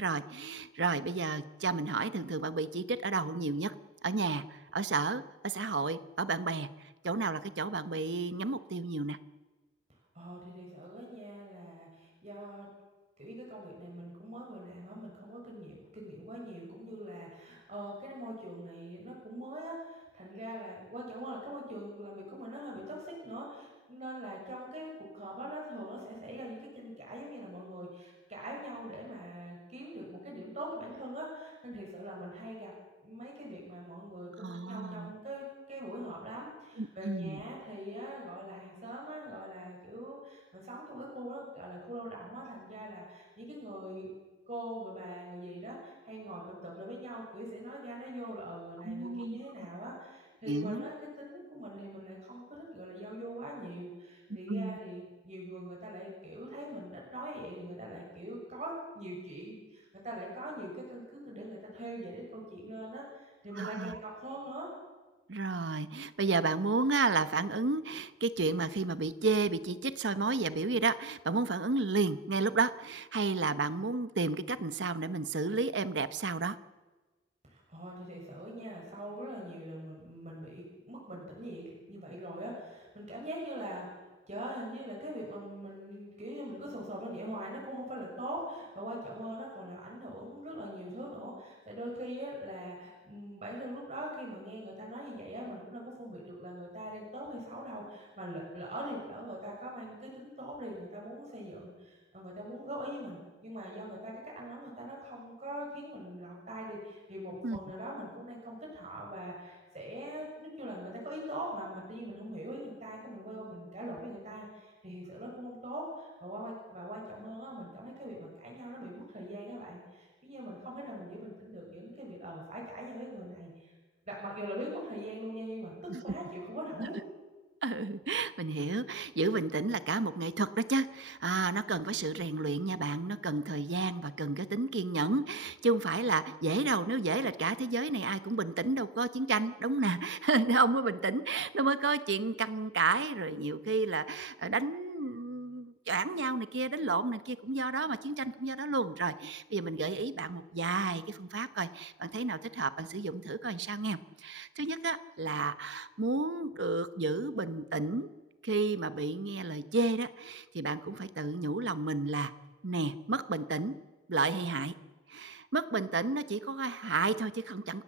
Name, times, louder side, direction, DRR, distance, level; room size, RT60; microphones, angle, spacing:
voice 1, 0.0-3.8 4.0-6.7 7.0-9.2 34.4-35.1 36.8-37.4 48.9-49.4 50.5-50.9 54.5-54.8 63.6-64.0 65.3-76.6 107.4-107.6 125.9-126.0 126.8-126.9 127.6-158.1 158.4-162.3 162.6-163.7 164.1-164.7 165.1-167.8, right 3 dB, 90° right, 13 dB, 1.0 m, -31 dB
voice 2, 10.1-12.7 13.2-32.7 33.0-44.1 44.5-64.7 77.5-123.7 124.0-125.7 126.0-127.0, equal, 40° right, -2 dB, 6.8 m, -43 dB
29.0 x 17.0 x 7.5 m, 1.2 s
head